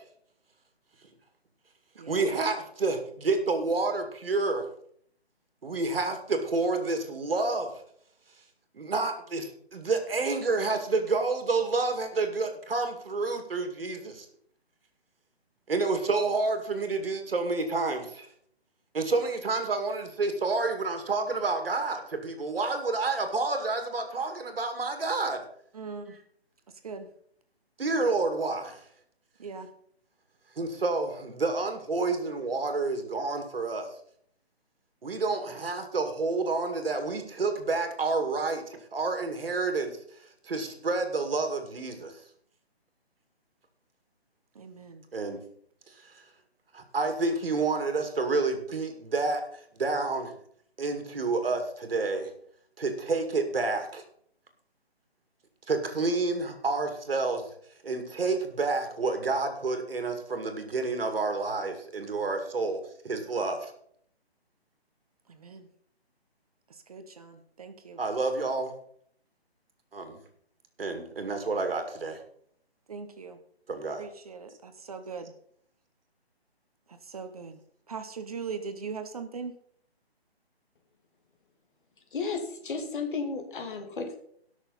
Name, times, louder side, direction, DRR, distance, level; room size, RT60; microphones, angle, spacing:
voice 1, 2.1-4.6 5.6-7.7 8.7-14.3 15.7-18.3 18.9-25.5 26.1-26.2 27.8-28.8 30.6-33.9 35.0-39.9 40.4-42.1 45.1-45.4 46.7-49.4 49.8-50.3 50.8-52.3 52.8-54.0 55.7-57.4 57.8-62.8 63.0-63.7 68.0-68.7 69.9-70.2 70.8-72.2 73.7-74.0, right 3 dB, 60° right, 6 dB, 2.3 m, -29 dB
voice 2, 25.8-26.1 26.8-27.1 29.4-29.7 44.6-45.0 65.4-65.7 66.9-68.0 72.9-73.4 74.0-75.3 77.1-77.6 77.9-79.5, right 5 dB, 35° right, 8 dB, 0.8 m, -40 dB
voice 3, 82.1-84.2, left 4 dB, 50° left, 3 dB, 2.4 m, -33 dB
18.0 x 6.3 x 4.1 m, 0.64 s
figure-of-eight pair, 155°, 32 cm